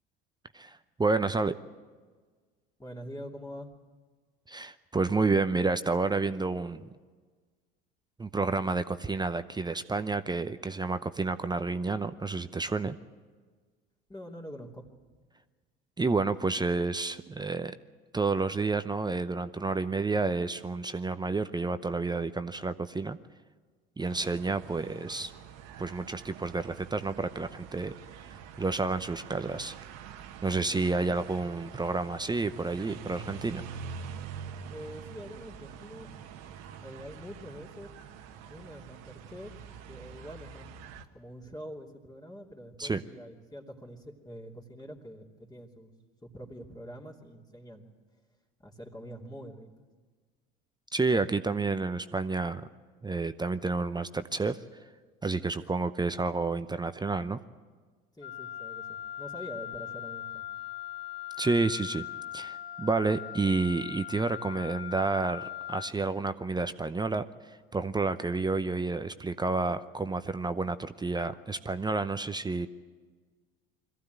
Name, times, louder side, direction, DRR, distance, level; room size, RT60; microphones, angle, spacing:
voice 1, 0.5-1.6 4.5-6.9 8.2-13.0 16.0-17.7 18.1-23.2 24.0-25.3 25.8-27.9 28.3-29.7 30.4-33.6 42.8-43.0 50.9-52.7 53.0-54.6 55.2-57.4 61.4-62.1 62.3-72.7, right 3 dB, 15° right, 11 dB, 0.7 m, -30 dB
voice 2, 2.8-3.7 14.1-14.9 34.7-36.1 36.8-37.9 38.5-39.5 39.9-40.7 41.1-45.9 46.2-47.9 48.6-49.7 58.2-60.4, equal, 15° left, 0 dB, 2.9 m, -45 dB
sound 1, 24.0-41.0, right 7 dB, 60° right, 1.4 m, -46 dB
Wind instrument woodwind instrument, 58.2-66.0, left 12 dB, 80° left, 1.6 m, -40 dB
22.5 x 15.0 x 9.3 m, 1.5 s
hypercardioid pair, 70°, 29 cm